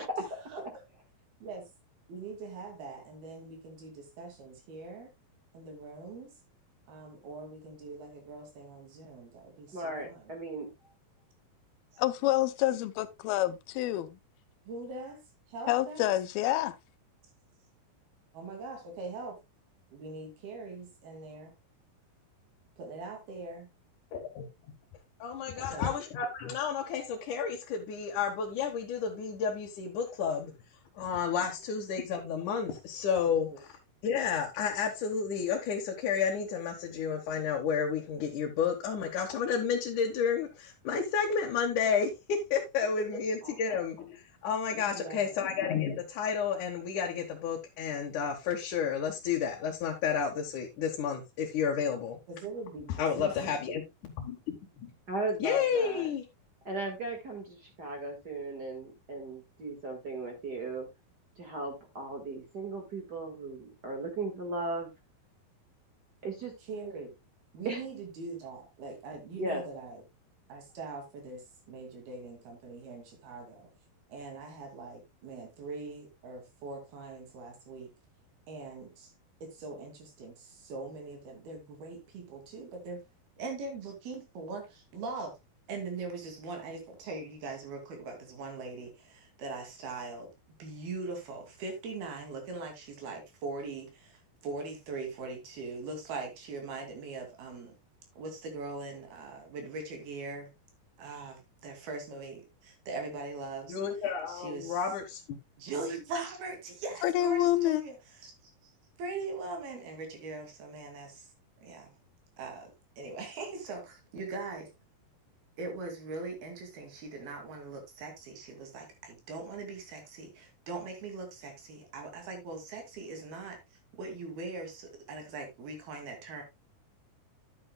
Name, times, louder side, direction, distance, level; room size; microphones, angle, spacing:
voice 1, 2.1-5.1 5.5-6.3 6.9-10.3 14.7-15.2 15.5-16.1 18.3-19.4 19.9-21.5 22.8-23.7 25.6-25.9 33.3-33.4 43.0-43.1 43.4-43.6 44.9-45.4 52.3-53.6 66.7-67.1 67.5-70.0 70.5-73.7 74.1-77.9 78.5-79.1 79.4-83.0 83.4-85.3 85.7-90.3 90.6-97.7 98.2-100.5 101.0-103.8 104.3-104.8 105.6-108.7 109.0-111.3 111.6-111.9 112.4-112.7 113.0-114.7 115.6-123.6 123.9-126.4, right 3 dB, 80° right, 4.3 m, -41 dB
voice 2, 9.7-10.7 55.1-56.1 56.6-60.9 61.4-64.9 66.2-66.5 67.6-67.8 69.3-69.6, right 2 dB, 40° right, 1.4 m, -37 dB
voice 3, 12.0-14.2 15.7-16.8 107.0-107.8, left 14 dB, 80° left, 2.5 m, -28 dB
voice 4, 24.1-24.5 25.2-30.5 31.0-33.5 34.0-52.2 53.0-54.9 55.4-56.2 103.7-105.4, left 6 dB, 65° left, 2.3 m, -31 dB
11.5 x 8.5 x 2.2 m
omnidirectional pair, 4.3 m